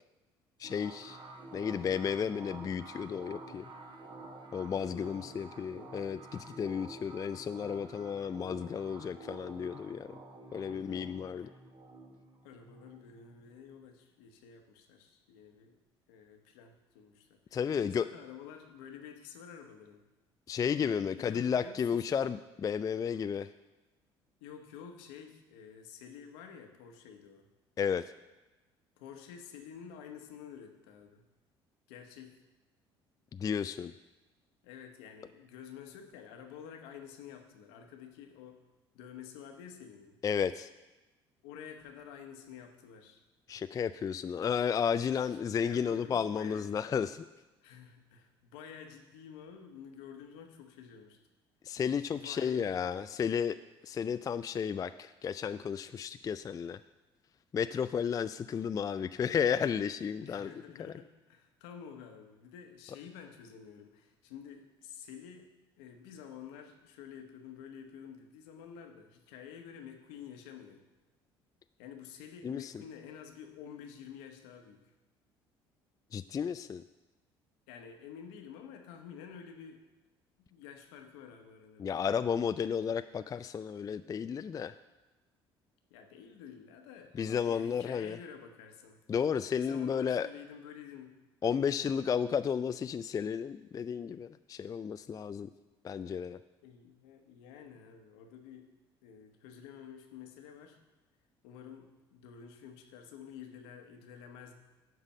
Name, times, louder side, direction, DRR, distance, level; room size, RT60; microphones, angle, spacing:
voice 1, 0.6-1.2 1.5-3.7 4.5-10.2 10.5-11.5 17.5-18.1 20.5-23.5 27.8-28.0 33.3-33.9 40.2-40.7 43.5-47.2 51.6-53.6 53.8-56.8 57.5-60.5 60.8-60.9 72.4-72.7 76.1-76.8 81.8-84.7 87.2-88.2 89.1-90.3 91.4-95.5 95.8-96.4, left 7 dB, 25° left, 12 dB, 0.3 m, -33 dB
sound 1, 0.6-13.9, right 2 dB, 35° right, 1.3 m, -50 dB
voice 2, 5.0-5.6 10.7-11.6 12.4-15.8 16.1-20.0 21.1-22.2 24.4-27.5 29.0-31.2 31.9-32.4 34.6-38.6 38.9-40.2 41.4-43.2 45.1-46.7 47.6-51.2 52.1-53.1 57.8-57.9 60.2-65.5 65.8-70.8 71.8-74.9 77.7-79.8 80.4-82.1 85.9-89.0 89.6-91.2 91.5-92.1 96.6-98.7 99.0-100.8 101.4-104.5, left 7 dB, 70° left, 4 dB, 1.2 m, -50 dB
12.0 x 4.1 x 7.3 m, 1.1 s
figure-of-eight pair, 55°, 14 cm